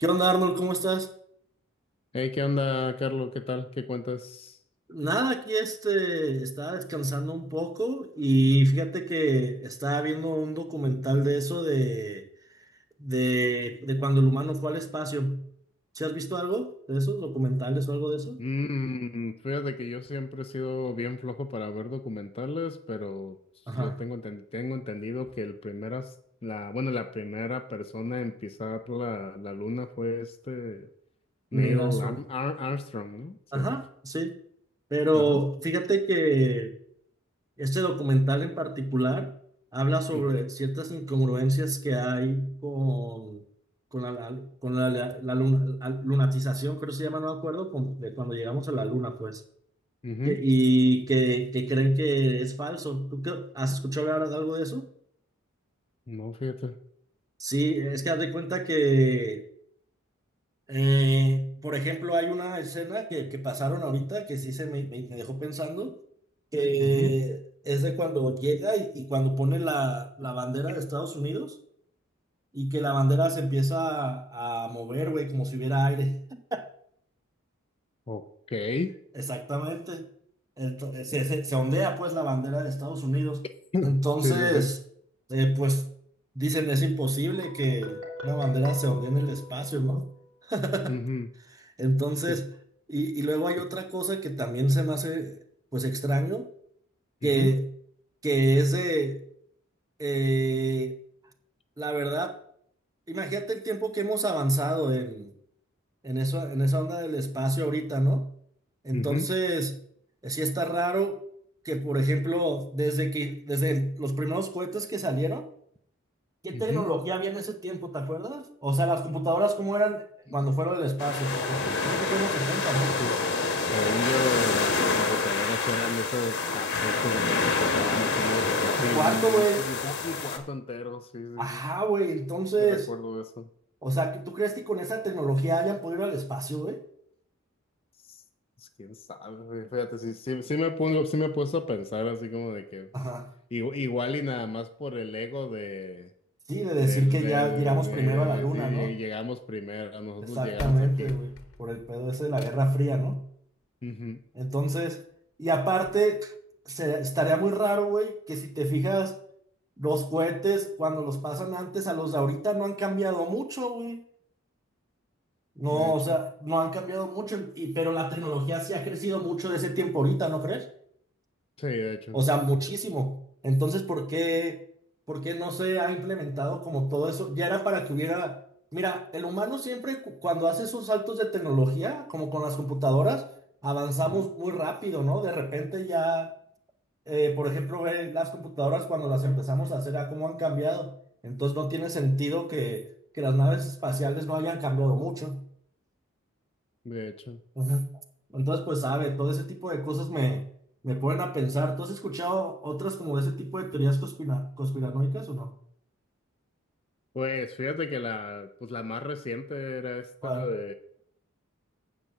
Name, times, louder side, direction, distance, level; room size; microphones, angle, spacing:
voice 1, 0.0-1.1 4.9-12.3 13.0-15.4 16.0-18.4 23.7-24.0 31.5-32.2 33.5-34.4 34.9-36.7 37.6-39.3 39.7-43.4 43.9-49.4 50.3-54.9 57.4-59.4 60.7-66.0 66.5-67.4 67.6-71.5 72.5-76.7 79.1-80.1 80.6-83.4 83.8-84.7 85.3-85.9 86.4-90.0 90.5-91.0 91.8-92.5 92.9-95.4 95.7-96.5 97.2-97.7 98.2-99.2 100.0-100.9 101.8-102.4 103.1-105.3 106.0-108.3 108.8-109.8 110.2-111.2 111.6-115.5 116.4-123.0 128.8-129.7 131.4-132.9 133.8-136.8 142.9-143.3 146.5-148.9 150.2-153.2 154.3-155.0 155.4-156.3 156.7-159.2 159.8-164.0 165.6-170.7 172.1-173.2 173.4-174.6 175.1-178.4 178.7-183.2 183.6-186.3 187.1-190.9 191.2-192.9 193.2-195.4 197.6-197.9 198.3-200.4 200.8-205.5 210.2-210.5, right 1 dB, 15° right, 0.8 m, -27 dB
voice 2, 2.1-4.6 18.4-23.4 23.7-26.1 26.4-30.9 31.5-33.7 35.1-35.4 40.1-40.2 50.0-50.4 56.1-56.8 66.8-67.1 78.1-78.2 78.5-78.9 83.7-83.9 84.2-84.7 90.9-91.3 92.3-92.4 97.2-97.5 108.9-109.3 116.5-116.9 123.0-123.3 123.7-131.6 132.6-133.5 138.1-138.2 138.6-142.9 143.5-146.1 146.8-151.1 153.8-154.2 165.7-166.1 171.6-172.2 184.1-184.3 196.9-197.4 207.1-210.7, left 3 dB, 25° left, 0.4 m, -32 dB
Guitar, 87.4-90.2, left 1 dB, 75° right, 3.2 m, -40 dB
sound 1, 121.0-130.4, left 4 dB, 55° left, 1.3 m, -27 dB
sound 2, 148.2-149.4 150.2-150.3 150.6-152.9 154.2-154.3 154.8-154.9 155.1-155.2 155.8-155.9, left 2 dB, 80° left, 1.0 m, -42 dB
9.0 x 4.9 x 7.6 m
head